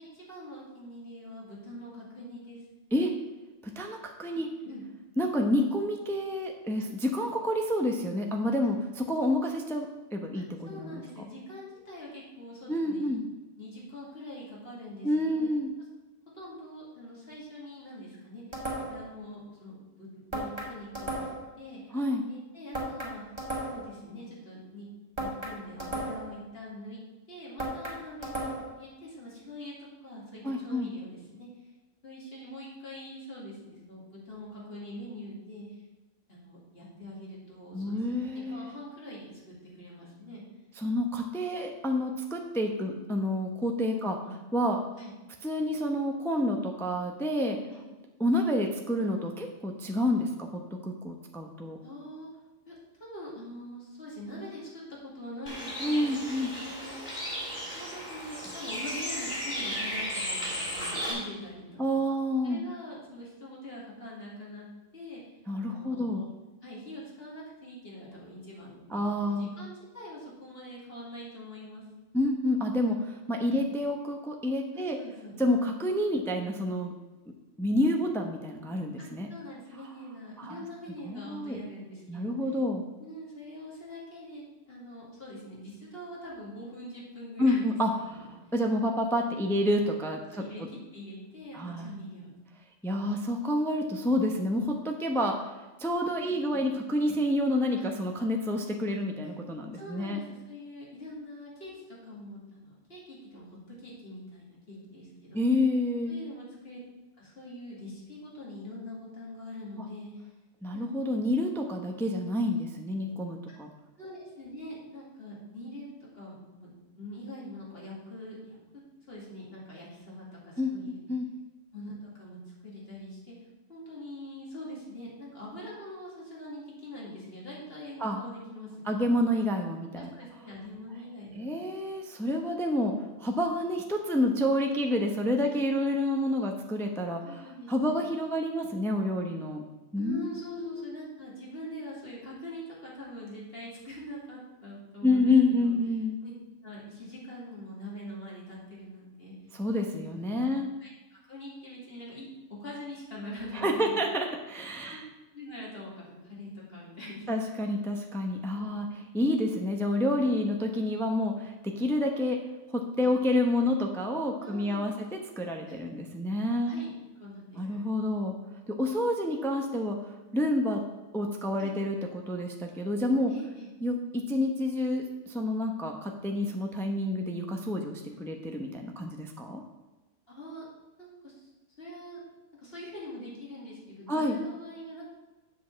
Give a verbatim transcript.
一番のお気に入りは豚の角煮です。え、豚の角煮。うん。なんか煮込み系、え、時間かかりそうですよね。あ、ま、でも、そこはお任せしちゃえばいいってことそうなんですよ。なんですか？時間自体は結構そうですね、うんうん。にじかんくらいかかるんでうーすけど、ん。ほほとんど、あの、最初になんですかね、豚をその、ぶ豚肉を切ってはい。入れて、あとは、そうですね、ちょっとに煮込んで油を一旦抜いて、また鍋に入れて、その醤油とかそういった調味はいはい。料ですね、と一緒にもういっかいそうですね、その豚の角煮メニューで、あの、やってあげると、そうですね、いちじかんはんくらいで作ってくれますね。その過程あの、作っていく、あの、工程かは、はい。普通にそのコンロとかで、ええ。お鍋で作るのと結構違うんですか？ホットクックを使うと。ああ、いや、多分、あの、そうですね、鍋で作ったことはないんですけど、うんうん。ま、でも、多分同じように火にかなったりとか、その茹でたりとあか、それあ。がその人の手がかかんなくなって、なるあのほど。はい、火を使わなくていいっていうのが多分一番で、あの、時間ああ。自体はそこまで変わんないと思います。うんうん、あ、でも、ま、入れておくこ入れあ、そうですそうて、です。じゃもう角煮みたいなその、ん、メニューボタンみたいのがあるんであ、すね。そうなんです。メニューがいろああ、すんなメニューがほんとごい。にあるんですけなるど、ほど。うん、それを押すだけで、あの、そうですね、実動は多分ごふん、じゅっぷんぐらいうんうん、ですね、多分。あ、じゃもうパパパって入れるとか、そうそう、ちょっと入れ切って入れて、あとはい。調味料とか。いや、そう考えるとそうですね、もうほっとけば、ちょうどいい具合に角煮専用の何かその加熱をしてくれるみたいなことなんですね。そうなんです。そういういろんなケーキとかも、あの、ケーキって言ってもホットケーキみたいなケーキですけど、へえ。そういうのも作れたりとか、そういうレシピごとにいろんなボタンがあるのあ、で、なるほど、煮るとかだけじゃないんですね、煮込むとあ、か。そうですね。なんか煮るとか、も、ん、以外にもなんか焼く焼くそうですね、なんか焼きそばとかうんそういううん。ものとかも作れたりして、ほんとにそうですね、なんか油物はさすがにできないんですけど、大体他あ、はできますね。揚げ物以外はみたあ、いな。そうですね、揚げ物以外だと。ええ、それはでも、幅がね、一つの調理器具でそれだけ色々なものが作れたら、そうなんです幅がよ。広がりますね、お料理の。うーうん、ん。そうそうそう、なんか自分ではそういう角煮とか多分絶対作んなかったと思うんうんうんですけど、うんうん。ね、あ、いちじかんも鍋の前に立ってるなんて、そうですよね。案外角煮って別になんかいおかずにしかならないので、簡単にするならともかくカレーとかみたいに。確かに確かに。ああ、いいですね。じゃ、お料理の時にはもう、できるだけ放っておけるものとかを組み合わそうそうそう。せて作られてるんですね。はい、そうなんでなるす。ほど。で、お掃除に関しては、ルンバを使われてるってことでしたけど、じゃもええええ。う、よいちにち中、そのなんか勝手にそのタイミングで床掃除をしてくれてるみたいな感じですか？ああ、なんか、そそれは、なんかそういう風にもできるんですけど、自はい。分の場合はなん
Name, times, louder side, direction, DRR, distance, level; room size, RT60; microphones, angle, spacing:
voice 1, 0.0-2.6 4.3-4.8 5.6-5.8 6.8-6.9 10.3-13.2 13.6-15.5 16.3-18.4 18.7-23.4 23.7-24.9 25.2-27.0 27.3-29.7 30.0-31.5 32.0-35.8 36.3-40.4 42.8-42.9 44.0-44.4 45.0-45.1 47.7-47.8 51.8-52.3 52.7-52.8 53.0-56.1 56.5-57.0 57.7-62.1 62.4-64.7 64.9-65.4 65.7-66.3 66.6-71.8 73.5-73.6 74.7-75.4 77.6-77.7 79.0-82.4 83.0-87.8 88.0-88.5 89.3-89.7 90.3-90.6 90.9-92.3 96.2-96.6 99.2-99.4 99.7-105.4 106.1-106.8 107.2-110.3 110.7-110.9 113.5-113.6 114.0-118.6 119.1-121.0 121.7-129.0 129.9-131.8 135.4-135.6 137.1-137.9 139.9-145.7 146.2-146.3 146.6-149.3 149.9-150.1 150.4-154.0 154.8-155.0 155.3-157.3 158.5-158.9 163.0-163.1 164.4-165.0 165.7-165.8 166.7-167.8 171.6-171.7 173.3-173.7 178.1-178.2 180.3-180.7 181.0-181.5 181.8-182.2 182.6-185.0, left 1 dB, 55° left, -5 dB, 2.8 m, -44 dB
voice 2, 3.6-4.5 5.2-11.0 12.7-13.2 15.0-15.7 21.9-22.2 30.4-30.9 37.7-38.7 40.8-44.2 44.5-44.8 45.4-47.6 48.2-51.8 55.8-56.5 61.8-62.6 65.5-66.2 68.9-69.5 72.1-75.0 75.4-76.9 77.6-79.3 79.8-79.9 80.4-80.6 81.0-81.6 82.1-82.8 87.4-87.9 88.5-90.4 91.5-91.9 92.8-100.2 105.3-106.1 110.6-113.7 120.6-121.3 128.0-128.2 128.9-130.1 131.4-132.9 133.2-139.6 139.9-140.8 145.0-146.2 149.5-150.7 153.5-155.0 157.3-158.9 159.1-162.4 162.7-166.8 167.6-168.3 168.7-170.0 170.3-170.8 171.1-173.3 173.8-179.6 184.1-184.4, left 1 dB, ahead, 2 dB, 0.7 m, -29 dB
sound 1, 18.5-19.1 20.3-21.5 22.7-24.0 25.2-26.4 27.6-28.8, right 1 dB, 20° right, 1.8 m, -35 dB
Bird, 55.5-61.1, equal, 35° left, 3.5 m, -35 dB
7.5 x 5.4 x 7.3 m, 1.1 s
omnidirectional pair, 1.3 m